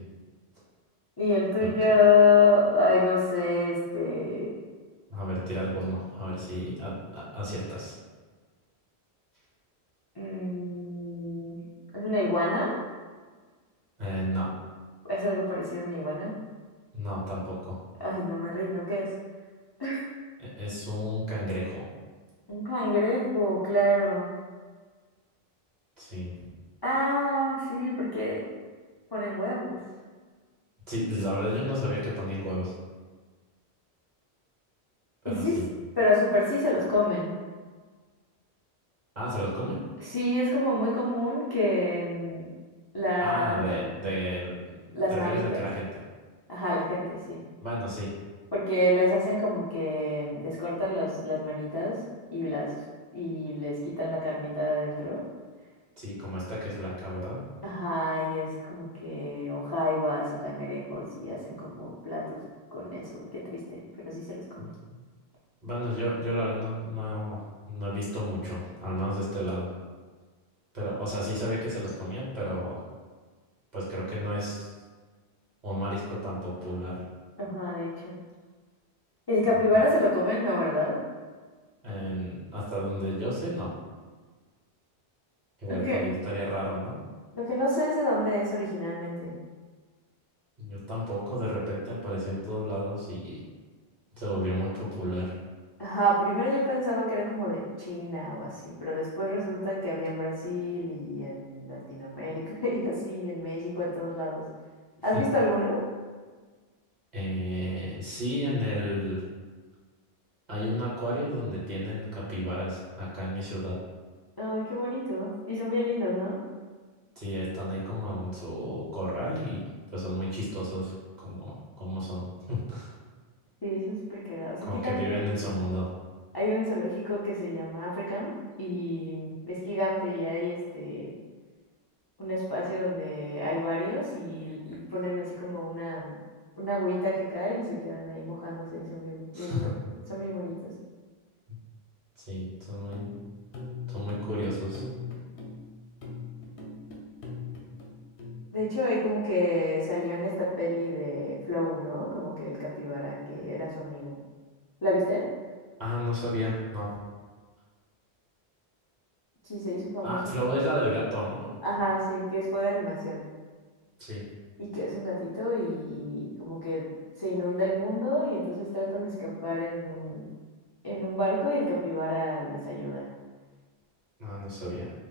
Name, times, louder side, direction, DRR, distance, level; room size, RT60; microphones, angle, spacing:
voice 1, 1.2-4.5 10.2-11.6 11.9-12.7 15.1-16.4 18.0-19.1 19.8-20.0 22.5-24.3 26.8-28.5 29.1-29.8 35.2-35.6 36.0-37.3 40.1-42.5 42.9-43.6 44.9-45.6 46.5-47.4 48.5-52.0 52.3-52.8 53.1-55.3 57.6-62.4 62.7-64.7 77.4-78.2 79.3-81.0 85.8-86.0 87.3-89.4 95.8-104.4 105.0-105.8 114.4-116.4 123.6-125.2 126.3-131.1 132.2-136.2 136.6-139.7 140.1-140.7 148.5-154.2 154.8-155.3 159.4-160.2 161.6-163.2 164.6-166.9 167.2-170.2 170.8-173.1, left 1 dB, 40° left, -8 dB, 0.3 m, -28 dB
voice 2, 5.1-7.9 14.0-14.5 16.9-17.8 20.4-21.8 26.0-26.5 30.9-32.7 35.2-35.6 39.1-39.8 43.2-45.8 47.6-48.1 56.0-57.4 64.6-65.0 65.6-69.7 70.7-72.8 73.7-74.7 75.6-77.0 81.8-83.7 85.6-87.0 90.6-93.4 94.1-95.3 105.1-105.2 107.1-109.2 110.5-113.8 117.1-120.9 121.2-122.9 124.6-125.9 139.3-139.7 141.5-141.6 142.2-143.1 143.9-144.8 155.8-156.9 160.0-161.5 164.0-164.2 174.2-174.9, equal, 45° right, -8 dB, 1.1 m, -32 dB
sound 1, 142.9-148.4, left 4 dB, 80° left, 0.8 m, -41 dB
2.5 x 2.0 x 3.8 m, 1.4 s
omnidirectional pair, 1.1 m